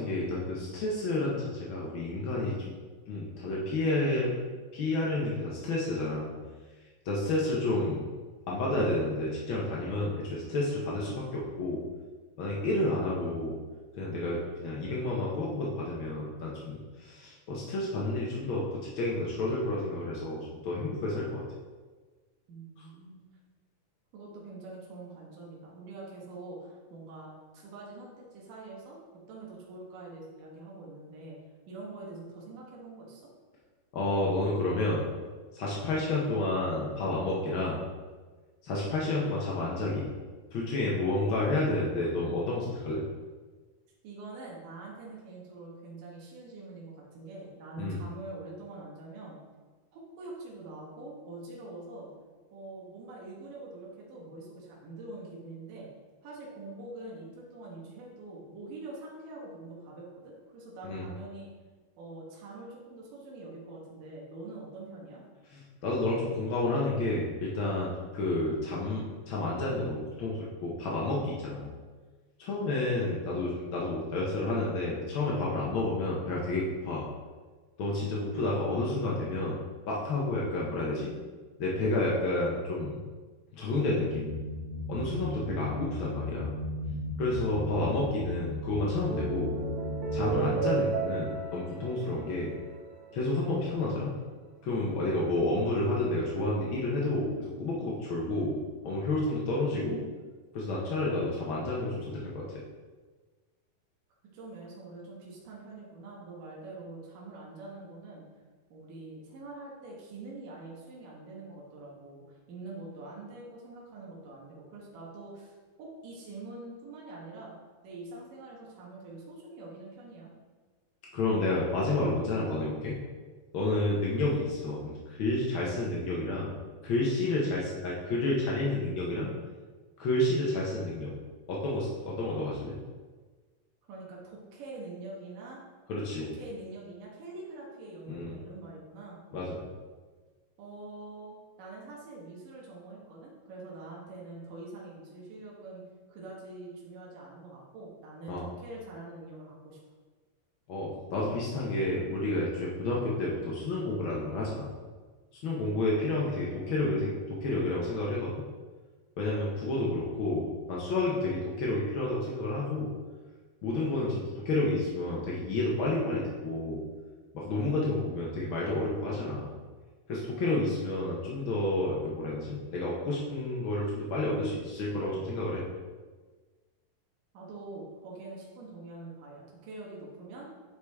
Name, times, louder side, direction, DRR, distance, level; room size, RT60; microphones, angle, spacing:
voice 1, 0.0-2.5 3.1-4.3 4.7-6.3 7.0-8.0 8.5-11.8 12.4-13.6 14.0-21.4 33.9-35.1 35.5-37.8 38.6-40.1 40.5-43.0 47.8-48.0 60.8-61.1 65.5-71.7 72.4-77.0 77.8-79.6 79.9-81.1 81.6-82.9 83.5-84.3 84.9-86.5 87.2-89.5 90.1-92.5 93.1-94.1 94.6-98.5 98.8-100.0 100.5-102.5 121.1-123.0 123.5-126.5 126.8-129.3 130.0-131.1 131.5-132.8 135.9-136.3 138.1-138.3 139.3-139.6 148.3-148.5 150.7-154.7 155.4-158.4 159.2-162.9 163.6-166.8 167.3-169.5 170.1-175.6, left 2 dB, 75° left, -4 dB, 1.2 m, -30 dB
voice 2, 22.5-23.2 24.1-29.0 29.3-31.4 31.7-33.3 44.0-49.4 49.9-52.1 52.5-55.9 56.2-61.5 62.0-65.2 104.3-108.3 108.7-115.5 115.8-117.5 117.8-120.3 133.9-135.6 136.2-139.2 140.6-145.8 146.1-149.8 177.3-180.5, right 2 dB, 75° right, -4 dB, 2.9 m, -45 dB
sound 1, 84.1-90.3, left 2 dB, 15° right, 2.1 m, -36 dB
sound 2, 88.8-93.4, right 6 dB, 60° right, 1.6 m, -34 dB
10.0 x 4.9 x 3.6 m, 1.4 s
omnidirectional pair, 3.8 m